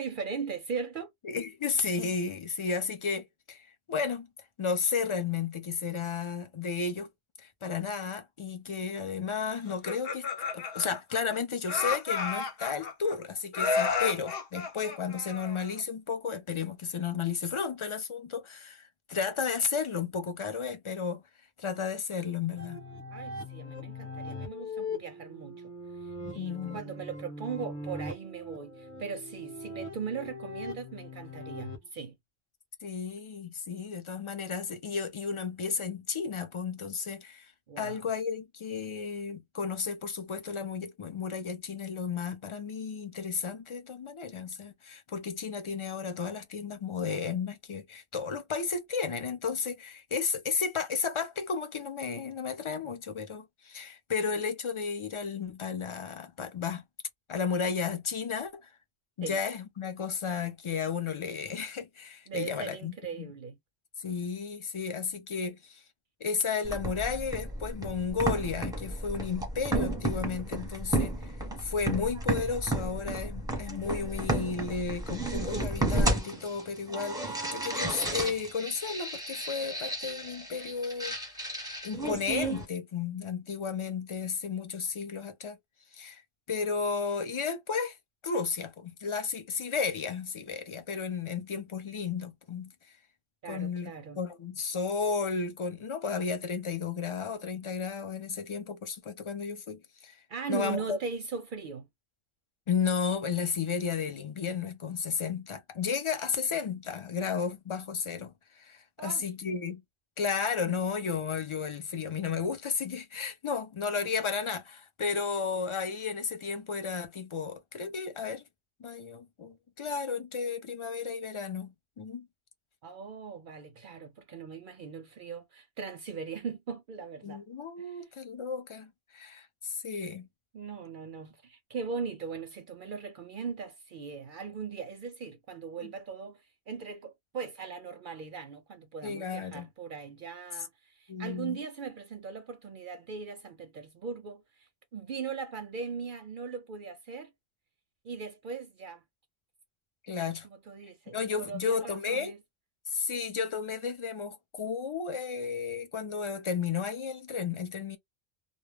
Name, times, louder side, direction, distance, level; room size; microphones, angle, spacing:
voice 1, 0.0-1.1 23.1-25.7 26.0-32.2 37.7-38.0 59.2-59.4 62.3-63.6 93.4-94.2 100.3-101.9 109.0-109.3 122.8-127.4 127.8-128.1 130.5-147.3 148.0-149.0 150.4-152.4, right 5 dB, 60° right, 0.6 m, -39 dB
voice 2, 1.2-4.3 4.6-7.1 7.4-10.3 10.5-21.2 21.6-22.8 26.4-26.8 32.8-37.5 37.8-56.8 57.3-58.7 59.2-63.3 64.0-65.8 66.2-81.1 81.8-85.6 85.9-86.2 86.5-88.0 88.2-92.7 93.5-93.9 94.2-100.2 100.5-101.0 102.7-109.8 110.2-118.4 118.8-122.3 127.2-130.3 135.8-135.9 139.0-139.7 141.1-141.6 150.1-150.5 151.1-152.4 152.9-158.0, left 5 dB, 45° left, 0.4 m, -33 dB
Laughter, 9.7-11.4 11.7-13.1 13.5-15.8, left 5 dB, 65° left, 0.9 m, -32 dB
sound 1, 22.6-31.8, left 2 dB, 20° left, 0.9 m, -41 dB
sound 2, 66.6-82.6, right 1 dB, 5° right, 0.7 m, -33 dB
2.2 x 2.0 x 3.1 m
omnidirectional pair, 1.1 m